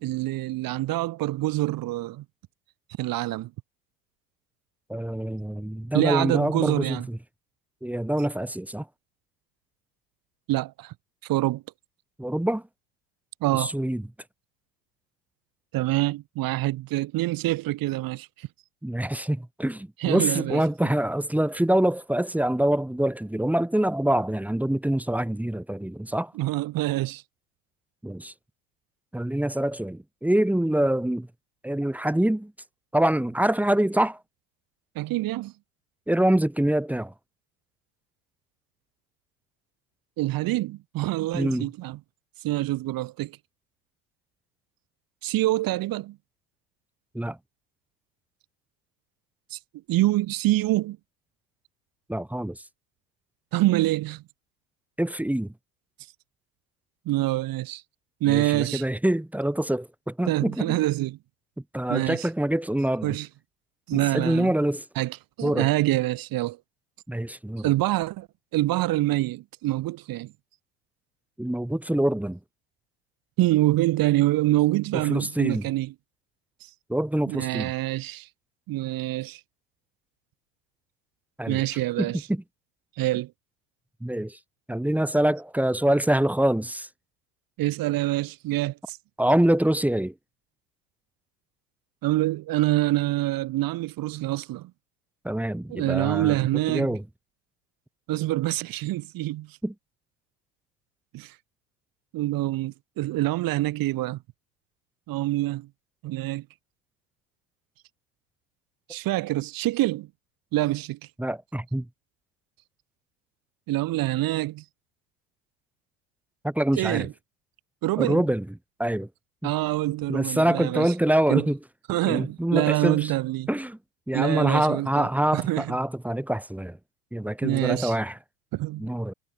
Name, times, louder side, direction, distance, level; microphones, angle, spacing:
voice 1, 0.0-2.2 3.0-3.5 5.9-7.1 10.5-10.9 11.3-11.6 13.4-13.7 15.7-18.5 20.0-20.6 26.3-27.2 34.9-35.5 40.2-42.0 42.4-43.4 45.2-46.2 49.5-49.6 49.9-51.0 53.5-54.2 57.1-57.8 58.2-58.8 60.3-61.2 61.9-62.3 63.0-63.3 63.9-64.5 65.0-66.6 67.6-68.3 68.5-70.3 73.4-75.9 76.6-76.7 77.3-78.3 78.7-79.4 81.5-82.2 83.0-83.3 87.6-89.0 92.0-94.7 95.7-97.0 98.1-99.6 101.1-101.3 102.1-104.2 105.1-105.7 106.0-106.4 108.9-110.1 110.5-111.0 113.7-114.6 116.7-117.1 117.8-118.2 119.4-120.9 121.3-121.5 121.9-123.5 124.1-125.8 127.4-128.0 128.5-128.9, right 17 dB, 50° right, 2.6 m, -26 dB
voice 2, 4.9-7.2 7.8-8.8 12.2-12.6 13.6-14.0 18.8-26.3 28.0-28.3 29.1-31.3 31.6-32.5 32.9-34.2 36.1-37.1 41.3-41.7 47.1-47.4 52.1-52.6 55.0-55.5 58.3-60.8 61.7-63.2 63.9-64.8 65.4-65.7 67.1-67.7 71.4-72.4 75.1-75.6 76.9-77.7 81.4-81.6 82.0-82.4 84.0-84.4 84.7-86.9 89.2-90.1 95.2-96.4 96.7-97.0 99.6-99.7 111.2-111.9 116.4-117.1 118.0-118.4 118.8-119.1 119.4-119.5 120.1-121.6 122.0-123.1 123.5-123.8 124.1-126.8 127.1-128.1 128.8-129.1, right 1 dB, 5° right, 1.3 m, -25 dB
figure-of-eight pair, 65°, 44 cm